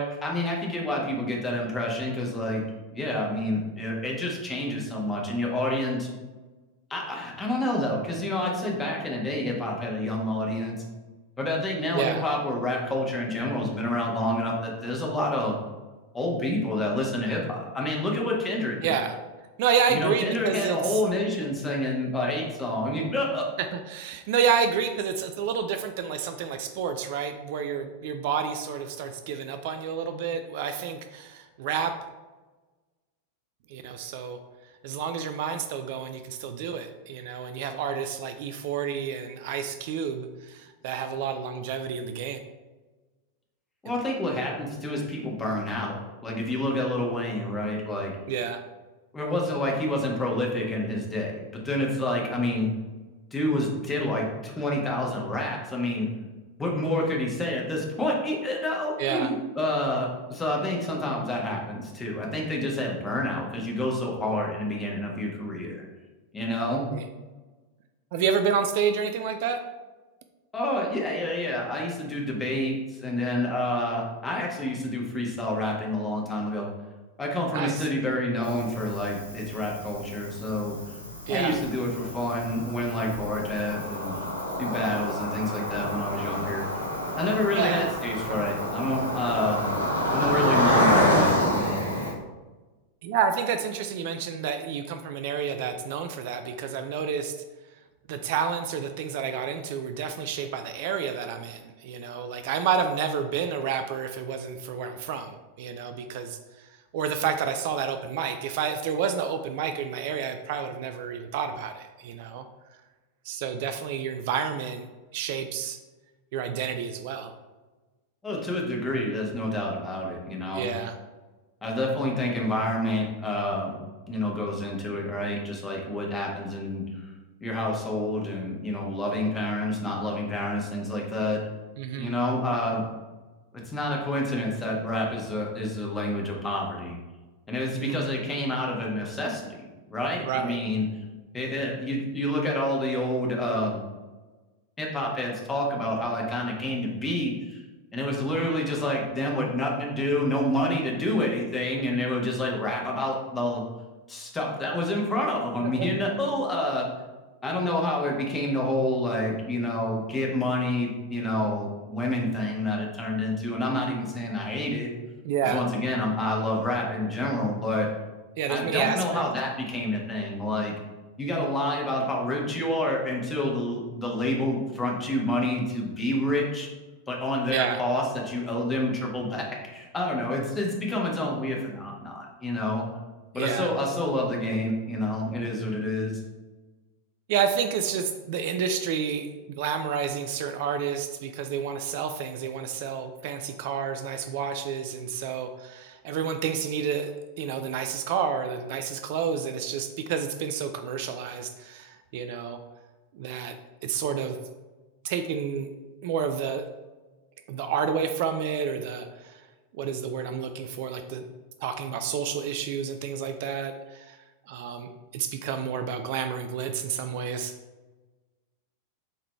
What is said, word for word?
I mean, I can get why people get that impression because, like, yeah, I mean, it, it just changes so much, and your audience. I, I, I don't know though, because you know, I'd say back in the day, hip hop had a young audience, but I think now hip Yeah. hop or rap culture in general has been around long enough that there's a lot of old people that listen to hip hop. I mean, look at what Kendrick did. Yeah. No, yeah, I You know, agree Kendrick because had a whole it's nation singing a hate song. You know? no, yeah, I agree because it's, it's a little different than like something like sports, right? Where your your body sort of starts giving up on you a little bit. I think rap, you know, so as long as your mind's still going, you can still do it, you know. And you have artists like E forty and Ice Cube that have a lot of longevity in the game. Well, I think what happens too is people burn out. Like if you look at Lil Wayne, right? Like Yeah, it wasn't like he wasn't prolific in his day, but then it's like, I mean, dude was did like twenty thousand raps. I mean, what more could he say at this point? You know? yeah, Uh, so I think sometimes that happens too. I think they just have burnout because you go so hard in the beginning of your career. You know? have you ever been on stage or anything like that? Oh yeah, yeah, yeah. I used to do debates, and then uh, I actually used to do freestyle rapping a long time ago. I come from a Nice. city very known for like its rap culture, so I used Yeah. to do it for fun, win like Vortex, and do battles and things like that when I was younger. I never really Yeah. had stage fright. I'm a, uh, I'm a really normal. Yeah, I think that's interesting. You mentioned that you come from an area that's known for that because I've noticed the talents or the things that I got into were definitely shaped by the area that I'm in. You know, like I might have never been a rapper if it wasn't for where I'm from, you know, because or the fact that I saw that open mic. If I if there was no open mic in my area, I probably would have never even thought about it, you know. So definitely your environment shapes your identity as well. Oh, to a degree, there's no doubt about it. You know, Yeah. I definitely think environment, uh, you know, goes into it, right? Just like what happens in your household, and you know, loving parents, not loving parents, things like that. You hmm know, uh, it's not a coincidence that rap is a is a language of poverty, and it's because it came out of a necessity, right? I Right. mean, it, it, you you look at all the old uh, hip hop heads talk about how it kind of came to be, and it was literally just like them with nothing to do, no money to do anything, and they would just like rap about the stuff that was in front of them. You know, uh, I don't know how it became the whole like you know get money, you know, women thing that it turned into, and I'm not even saying I hate it, because Yeah. once again, I'm, I love rap in general, but Yeah, there's I many don't know how aspects. that became the thing. Like, you gotta lie about how rich you are until the, the label fronts you money to be rich, but on their Yeah. cost that you owe them triple back. I don't know. It's it's become its own weird phenomenon, you know. But I Yeah. still I still love the game. You know, it is what it is. Yeah, I think it's just the industry glamorizing certain artists because they want to sell things. They want to sell fancy cars, nice watches, and so everyone thinks you need a, you know, the nicest car or the nicest clothes, and it's just because it's been so commercialized, you know, that it's sort of taken more of the the art away from it or the what is the word I'm looking for, like the talking about social issues and things like that. Um, it's become more about glamour and glitz in some ways.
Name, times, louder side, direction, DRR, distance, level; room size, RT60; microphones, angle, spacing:
voice 1, 0.0-2.6 2.9-6.1 6.9-10.8 11.4-15.6 16.1-19.0 19.9-23.5 43.8-48.1 49.1-52.7 53.3-56.1 56.6-65.8 66.3-66.9 70.5-76.7 77.2-80.8 81.3-84.1 84.6-86.6 87.1-89.7 90.1-91.8 118.2-120.7 121.6-123.8 124.1-127.1 127.4-131.4 132.0-132.8 133.5-137.0 137.5-139.6 139.9-140.9 141.3-143.8 144.8-147.6 147.9-153.6 154.1-156.9 157.4-164.9 165.4-167.9 168.5-170.7 171.2-176.7 177.1-182.9 183.3-186.2, left 1 dB, 15° left, -2 dB, 1.5 m, -28 dB
voice 2, 18.8-19.2 19.6-21.0 23.6-31.9 33.7-34.4 34.8-42.4 48.3-48.6 59.0-59.3 66.7-67.0 68.1-69.6 77.5-77.9 81.3-81.6 87.6-87.9 93.0-97.4 98.1-106.4 106.9-112.5 113.3-114.9 115.1-115.8 116.3-117.3 120.5-121.0 131.8-132.1 137.7-138.0 140.3-140.6 155.6-155.9 165.2-165.6 168.4-169.2 177.5-177.8 183.4-183.7 187.3-202.6 203.1-203.6 203.8-204.4 205.0-205.7 206.0-206.6 207.5-209.4 209.8-211.2 211.6-214.2 214.5-217.5, right 7 dB, 50° right, 8 dB, 0.4 m, -29 dB
Cricket, 78.4-92.1, equal, 90° left, 1.1 m, -28 dB
7.8 x 3.9 x 3.2 m, 1.2 s
figure-of-eight pair, 90°, 0 cm